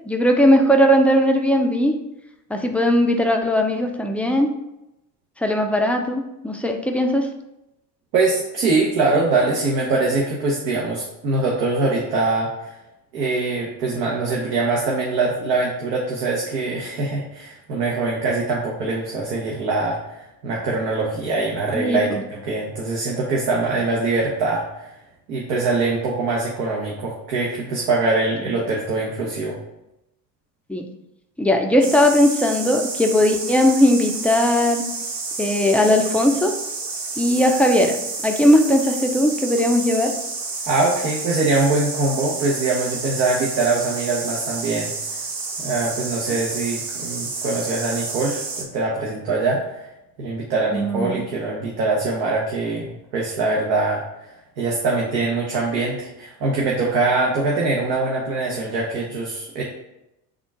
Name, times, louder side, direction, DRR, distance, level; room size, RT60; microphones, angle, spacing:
voice 1, 0.1-1.9 2.5-4.5 5.4-7.3 21.7-22.2 30.7-30.9 31.4-34.8 35.4-36.5 37.2-38.0 38.2-40.1 50.7-51.1, left 1 dB, 5° left, 3 dB, 0.3 m, -18 dB
voice 2, 8.1-12.8 13.1-20.2 20.4-24.9 25.3-29.6 40.7-45.2 45.6-49.9 50.2-54.3 54.6-59.6, right 3 dB, 80° right, -3 dB, 1.0 m, -23 dB
sound 1, 31.8-48.6, right 4 dB, 45° right, 1.0 m, -30 dB
3.7 x 2.4 x 4.6 m, 0.88 s
hypercardioid pair, 60°, 49 cm